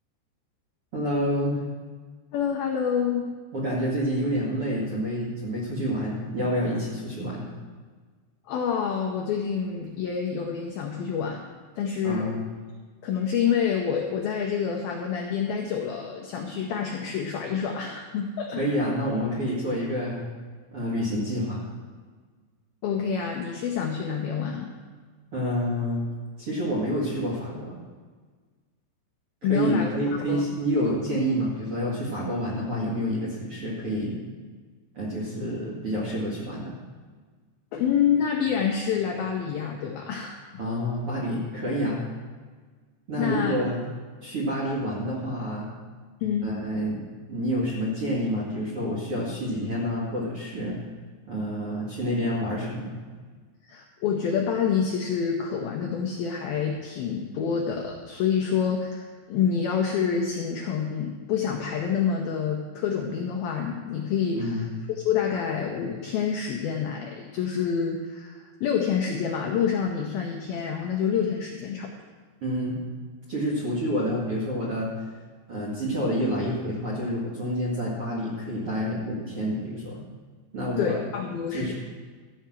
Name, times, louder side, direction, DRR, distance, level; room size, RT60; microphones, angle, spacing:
voice 1, 0.9-1.6 3.5-7.5 12.0-12.5 18.6-20.3 20.7-21.6 25.3-26.1 26.4-27.8 29.5-34.2 34.9-36.7 40.6-42.0 43.1-43.8 44.2-45.7 46.4-47.0 47.3-50.8 51.3-53.0 64.4-64.7 72.4-72.8 73.3-74.9 75.5-80.0 80.5-81.0 81.5-81.7, equal, 45° right, -6 dB, 1.9 m, -28 dB
voice 2, 2.3-3.3 8.5-11.4 11.8-12.3 13.0-18.7 22.8-24.7 29.4-29.9 30.3-30.4 37.7-40.4 43.2-43.6 46.2-46.5 53.6-71.9 80.8-81.7, left 7 dB, 80° left, 1 dB, 2.2 m, -27 dB
13.5 x 5.7 x 7.5 m, 1.5 s
omnidirectional pair, 5.5 m